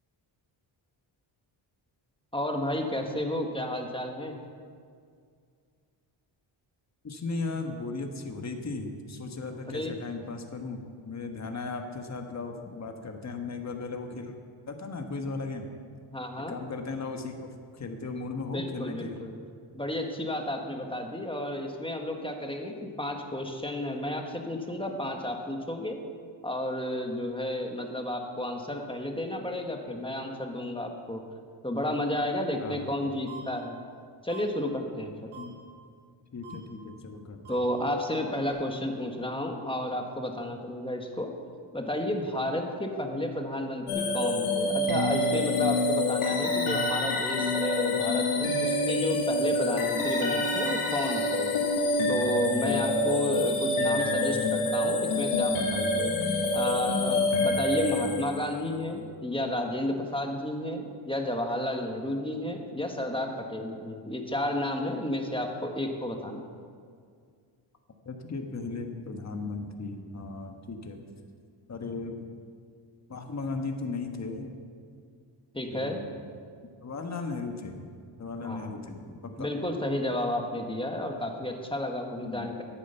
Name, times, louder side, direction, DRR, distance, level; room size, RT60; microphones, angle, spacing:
voice 1, 2.3-4.4 9.7-10.0 16.1-16.6 18.5-19.4 19.7-26.0 26.4-31.2 31.6-33.7 34.2-35.1 37.5-41.3 41.7-51.5 52.1-56.1 56.5-66.5 75.5-76.0 78.4-78.8 79.4-82.6, left 1 dB, 10° left, 3 dB, 1.5 m, -32 dB
voice 2, 7.0-14.3 14.7-15.7 16.4-19.2 32.6-32.8 35.4-35.5 36.3-37.5 68.0-71.0 71.7-72.3 73.1-74.5 75.7-76.1 76.8-77.8 78.2-79.5 82.2-82.5, left 3 dB, 35° left, 4 dB, 1.4 m, -36 dB
sound 1, 33.3-33.4 34.3-34.4 35.3-35.4 36.4-36.6 37.4-37.6 38.5-38.6, right 6 dB, 90° right, 3.3 m, -43 dB
sound 2, 43.9-58.6, left 2 dB, 85° left, 2.5 m, -27 dB
10.0 x 9.0 x 7.0 m, 2.2 s
cardioid pair, 75°, 50 cm